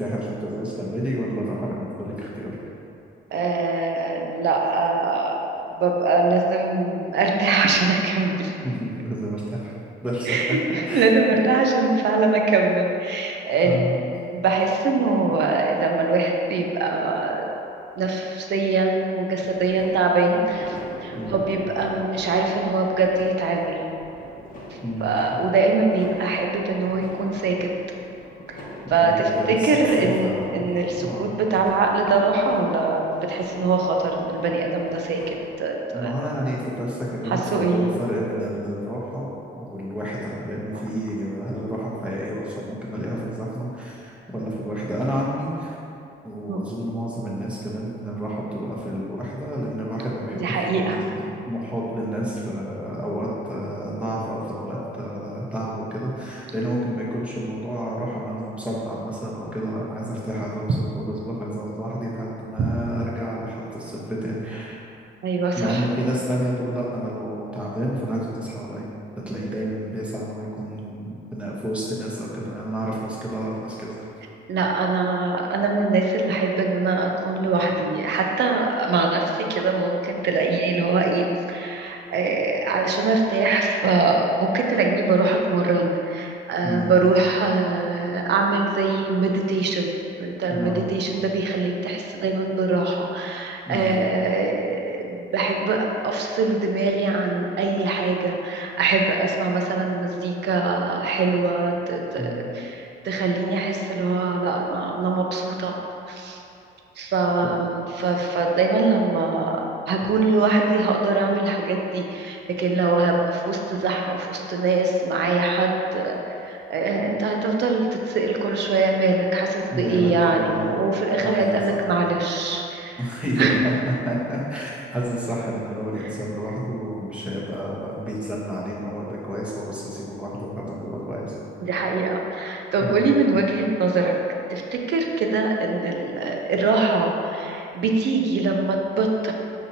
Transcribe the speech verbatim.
حاجة تستعملي والّا ظهر بالنسبة لِك اختياري؟ آآ لأ، بابقى لازم أرتاح عشان أكمّل. لازم أرتاح، درس. لازم أرتاح عشان فعلًا أكمّل. آآ آه. باحس إنه لمّا الواحد بيبقى نفسيًا وجسديًا تعبان، هو إمم. بيبقى مش عارف إن هو بجد يتعامل. ف إمم. ودايمًا بيبقى حابب إن هو يكون ساكت. بيبقى فتفتكر إن السكوت إن السكوت آه. بتاع العقل ده راحة والّا بتحس إن هو خطر إن البني آدم ده ساكت ما ت هو أنا يعني كنت لسه هاكلمِك في حاسّه موضوع إيه؟ الفرق بين ال الراحة والوحدة، لإن في هل الراحة الحقيقية أصلًا ممكن ألاقيها في الزحمة والّا في الوحدة؟ أنا عندي إمم. وأظن معظم الناس كمان إن الراحة بتبقى في الوحدة، لإن الواحد دي بيبقى حقيقة. مُحاط بالناس في أوقات ضعف أو في أوقات تعب وكده، لإن ممكن ما يكونش الموضوع راحة إن أنا مصدَّع مثلًا أو كده، لأ أنا عايز أرتاح، عايز أفصل خالص بقى، عايز أقعد لوحدي لحد ما أرجع لحالة الصفر تاني. أيوه مع إن صح. في ناس تانية تقول لأ أنا لو تعبان فأنا عايزه الناس حواليّا، فتلاقيه دايمًا بيسعى إن هو يكون بن في وسط ناس أو كده، يعني أنا أعرف ناس كده وأعرف ناس كده. لأ أنا أنا من الناس اللي باحب إن أنا أكون لوحدي، حتى مع نفسي كده ممكن تلاقيني اللي هو إيه، آآ علشان أرتاح فممكن تلاقيني باروح أتمرّن، آآ إمم. باروح أعمل زي meditation أنت آه. الmeditation ده بيخلّيك تحس دايمًا بالراحة. إمم. آآ باحب أفصل دماغي عن أي حاجة، أحب أسمع مثلًا مزيكا حلوة ت ت إمم. تخلّيني أحس اللي هو لأ أنا أنا مبسوطة. ف ف فدايمًا لمّا هاكون لوحدي هاقدر أعمل الحاجات دي، لكن لو هابقى في وسط زحمة وفي وسط ناس معايا حد آآ أنت هتفضل تتسأل كل شوية مالك، حاسس بإيه مالك يعني؟ آه، وفي الآخر آه هيتقال لك بالضبط. معلش. أيوه حاسس صح إن لو الإنسان لوحده مش هيبقى بيتزن عليه إن هو يبقى كويس، هو بس سيبه لوحده لحد ما يبقى كويس. دي حقيقة. طب قُل لي إمم. من وجهة نظرك، تفتكر كده إن ال الراحة بتيجي لمّا تبطّل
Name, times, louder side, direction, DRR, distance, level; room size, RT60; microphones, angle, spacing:
voice 1, 0.0-2.6 8.6-9.7 10.0-10.6 10.9-11.4 13.6-13.9 21.1-21.4 24.8-25.4 28.8-30.7 31.0-31.3 35.9-45.7 46.2-60.6 60.9-64.9 65.5-68.9 69.3-74.1 86.6-86.9 90.5-90.9 93.7-94.0 102.2-102.5 119.7-120.7 121.2-121.8 123.0-131.3 132.8-133.1, equal, 5° right, -6 dB, 0.9 m, -29 dB
voice 2, 3.3-5.4 5.7-8.5 10.3-14.0 14.3-17.5 18.0-23.8 24.7-27.7 28.5-28.6 28.9-36.1 37.3-38.0 46.5-46.6 50.4-51.0 62.6-62.7 65.2-65.9 74.5-105.8 106.1-106.4 107.0-123.1 123.4-123.6 126.0-126.1 131.6-134.2 134.5-139.3, right 3 dB, 60° right, 2 dB, 0.5 m, -23 dB
sound 1, 19.4-35.5, equal, 45° left, 0.9 m, -42 dB
5.5 x 2.7 x 2.7 m, 2.7 s
cardioid pair, 90°, 20 cm